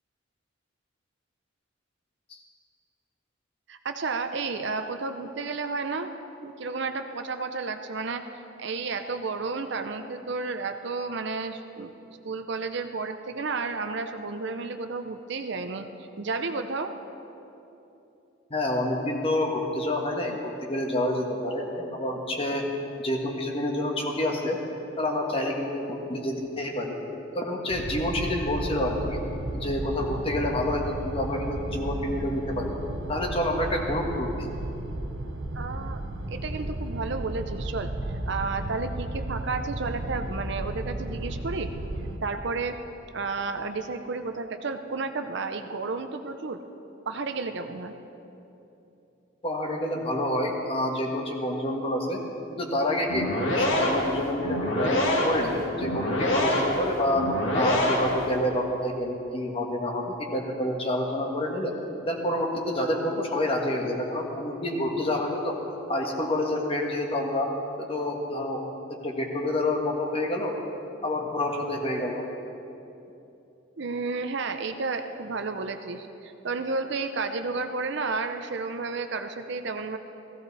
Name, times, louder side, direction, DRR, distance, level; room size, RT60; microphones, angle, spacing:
voice 1, 3.7-6.1 6.4-8.2 8.6-11.9 12.2-16.9 35.5-36.0 36.3-37.9 38.3-41.7 42.2-42.7 43.1-46.6 47.1-47.9 73.8-80.0, right 4 dB, 60° right, 7 dB, 0.7 m, -32 dB
voice 2, 18.5-22.7 23.0-24.6 25.0-27.0 27.3-29.2 29.5-32.7 33.1-34.5 49.4-52.2 52.5-57.3 57.5-61.7 62.1-65.6 65.9-67.5 67.8-68.6 69.0-70.6 71.0-72.2, left 1 dB, 30° left, 1 dB, 1.5 m, -28 dB
sound 1, 27.7-42.2, right 1 dB, 85° right, 0.9 m, -34 dB
sound 2, 53.0-58.3, left 1 dB, 75° left, 1.9 m, -26 dB
15.5 x 15.5 x 4.1 m, 2.9 s
head